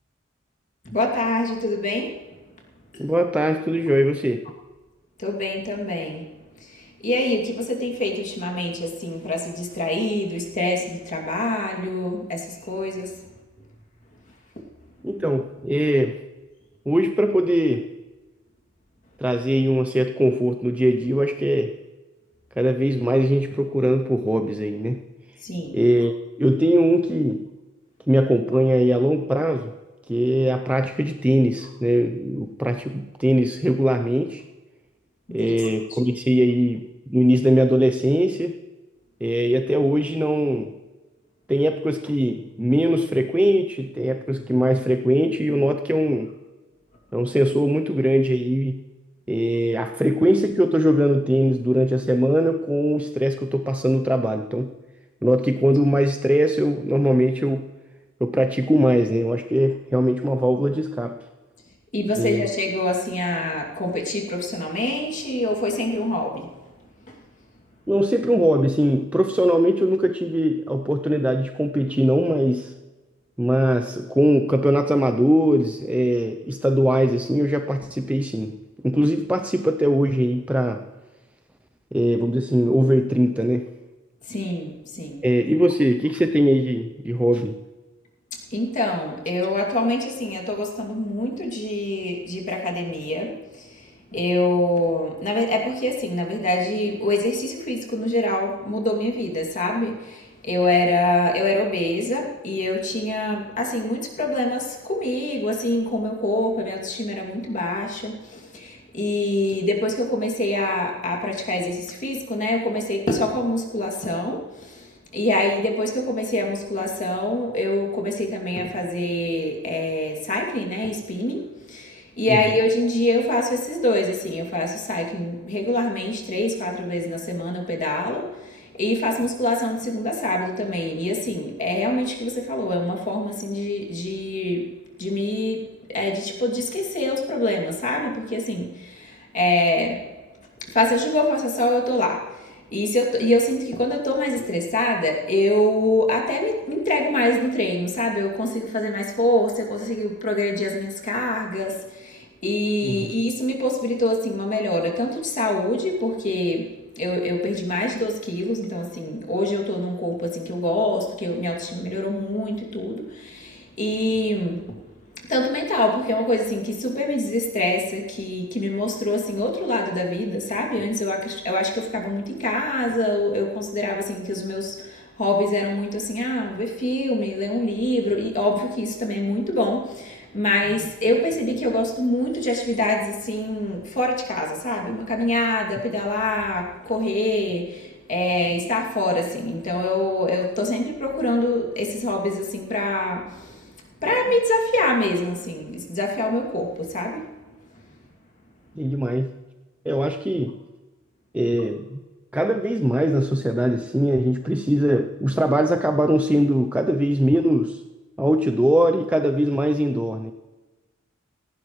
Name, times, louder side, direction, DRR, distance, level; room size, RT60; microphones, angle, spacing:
voice 1, 0.8-2.1 2.9-3.1 5.2-6.3 6.6-13.2 25.4-25.8 35.3-35.5 35.9-36.0 61.9-66.5 67.1-67.2 84.2-85.2 88.5-134.7 135.0-140.0 140.6-164.8 165.1-193.7 194.0-197.2, left 1 dB, 40° left, 0 dB, 2.6 m, -25 dB
voice 2, 3.0-4.4 15.0-16.2 16.9-17.8 19.2-21.7 22.6-25.0 25.7-27.4 28.1-29.7 30.1-34.4 35.3-38.6 39.2-40.7 41.5-46.3 47.1-48.8 49.3-54.7 55.2-57.7 58.2-61.2 62.2-62.5 67.9-72.7 73.4-78.6 78.8-80.8 81.9-83.7 85.2-87.5 122.3-122.4 152.8-153.1 198.8-199.3 199.9-200.6 201.3-202.0 202.3-207.8 208.2-210.3, equal, 5° right, 6 dB, 0.5 m, -21 dB
18.0 x 16.0 x 3.2 m, 1.2 s
head